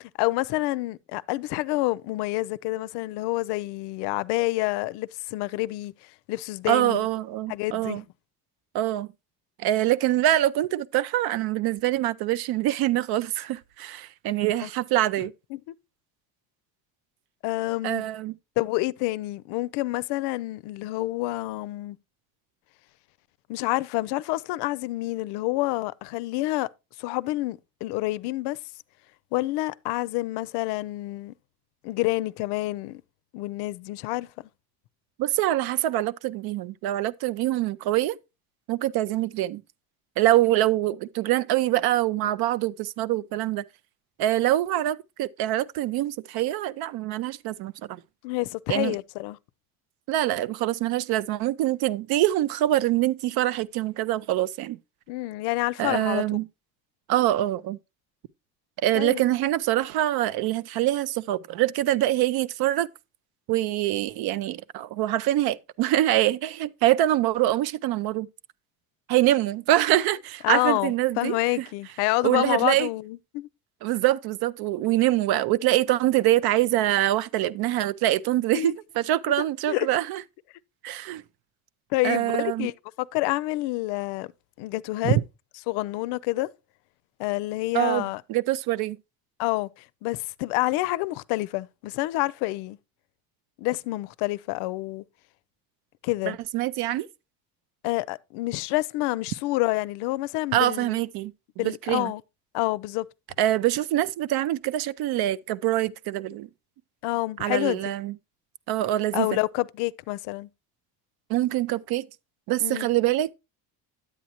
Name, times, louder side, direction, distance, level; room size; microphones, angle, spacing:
voice 1, 0.0-7.1 7.5-8.0 14.6-14.7 15.5-15.6 17.4-18.1 18.6-22.0 23.5-26.7 27.0-28.6 29.3-31.3 31.8-33.0 33.3-34.3 48.2-49.4 55.1-56.2 58.9-59.2 70.4-73.5 78.5-78.7 79.4-79.9 81.9-84.3 84.6-85.2 85.7-86.5 87.2-88.2 89.4-92.8 93.6-95.0 96.0-96.4 97.8-101.0 101.6-102.2 102.5-103.1 107.0-107.9 109.1-110.5 112.6-112.9, left 19 dB, 85° left, 0.5 m, -28 dB
voice 2, 6.7-8.0 8.7-9.1 9.6-15.3 17.8-18.3 35.2-38.2 38.7-39.6 40.2-43.6 44.2-48.0 48.7-49.0 50.1-54.8 55.8-56.4 57.1-57.8 58.8-62.9 63.5-68.3 69.1-71.6 72.2-72.9 73.8-80.2 80.8-81.2 82.0-82.7 85.0-85.1 87.7-89.0 96.3-97.1 100.5-102.1 103.4-106.5 107.4-108.1 108.7-109.3 111.3-112.1 112.5-113.3, right 14 dB, 70° right, 0.6 m, -24 dB
9.2 x 8.4 x 2.8 m
cardioid pair, 105°, 39 cm